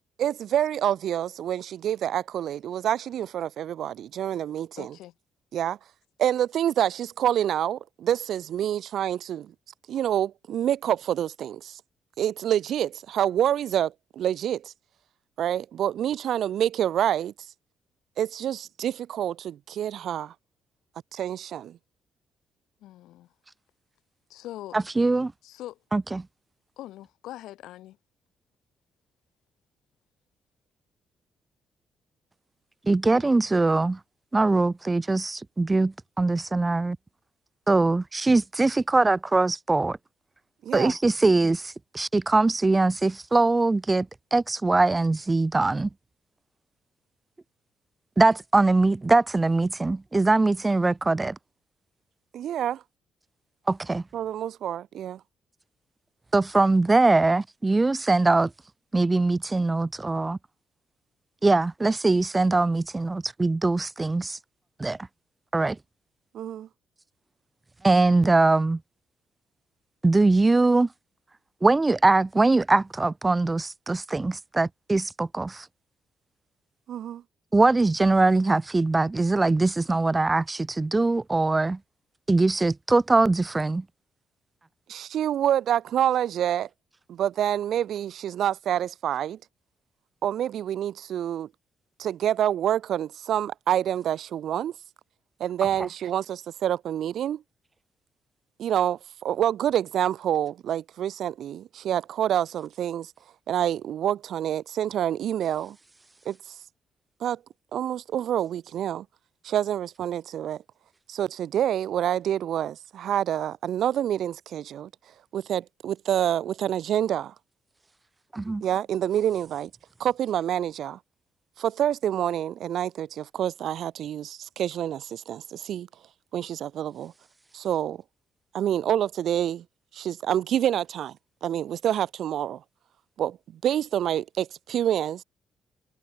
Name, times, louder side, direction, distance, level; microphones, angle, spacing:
voice 1, 0.2-5.0 5.5-5.8 6.2-9.5 9.9-11.8 12.2-14.7 15.4-17.3 18.2-20.3 21.1-21.8 40.6-40.9 52.3-52.8 54.1-55.2 66.3-66.7 76.9-77.2 84.9-86.7 87.1-89.4 90.2-91.5 92.0-94.7 95.4-97.4 98.6-103.1 103.5-105.8 106.2-106.4 107.2-107.4 107.7-109.1 109.4-110.6 111.1-114.9 115.3-117.3 118.6-119.7 120.0-121.0 121.6-125.9 126.3-127.1 127.5-128.0 128.5-129.6 129.9-132.6 133.2-135.2, right 10 dB, 70° right, 0.8 m, -27 dB
voice 2, 4.8-5.1 22.8-23.3 24.3-24.8 25.4-25.8 26.8-28.0, left 14 dB, 85° left, 2.9 m, -42 dB
voice 3, 24.7-25.3 25.9-26.3 32.9-34.0 34.3-37.0 37.7-40.0 40.7-45.9 48.2-51.4 53.7-54.0 56.3-58.5 58.9-60.4 61.4-64.4 64.8-65.0 65.5-65.8 67.8-68.8 70.0-70.9 71.6-75.7 77.5-81.8 82.3-83.8 118.3-118.6, right 3 dB, 20° right, 0.4 m, -22 dB
cardioid pair, 90°, 0 cm